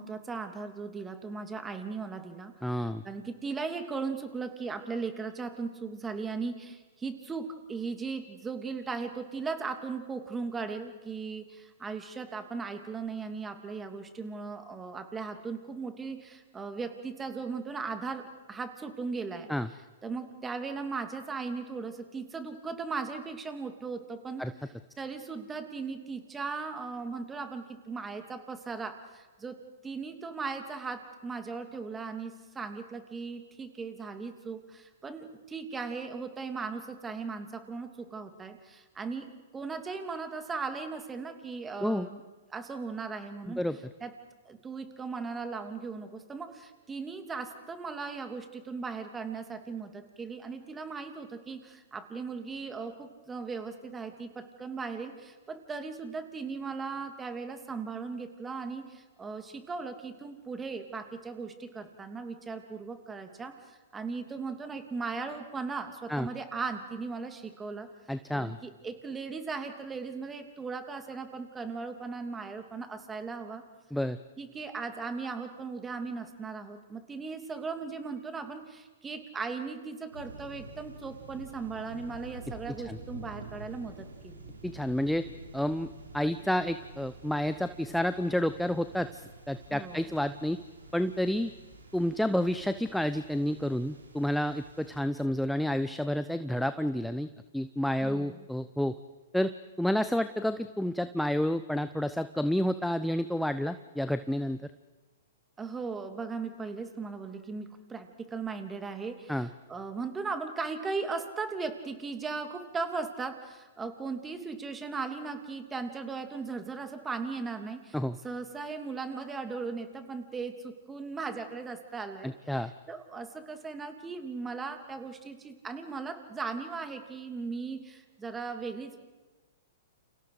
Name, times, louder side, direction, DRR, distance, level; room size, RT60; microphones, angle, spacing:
voice 1, 0.0-18.2 18.5-19.5 20.0-24.4 25.0-29.6 29.8-42.2 42.5-43.6 44.0-44.1 44.5-63.5 63.9-67.9 68.3-73.6 74.4-84.5 89.7-90.1 98.0-98.5 105.6-118.0 118.2-122.3 122.9-129.0, right 4 dB, 15° right, 7 dB, 2.9 m, -38 dB
voice 2, 2.6-3.0 19.5-19.7 24.4-24.5 41.8-42.1 43.5-43.8 66.1-66.3 68.1-68.6 73.9-74.2 82.9-83.0 84.6-85.2 85.5-85.9 86.1-90.6 90.9-91.5 91.9-97.3 97.5-99.0 99.3-99.5 99.8-104.6 109.3-109.5 117.9-118.2 122.2-122.7, left 1 dB, ahead, 11 dB, 0.8 m, -30 dB
sound 1, 80.1-95.0, right 2 dB, 85° right, 4.8 m, -48 dB
30.0 x 28.5 x 5.0 m, 1.3 s
hypercardioid pair, 115°, 0 cm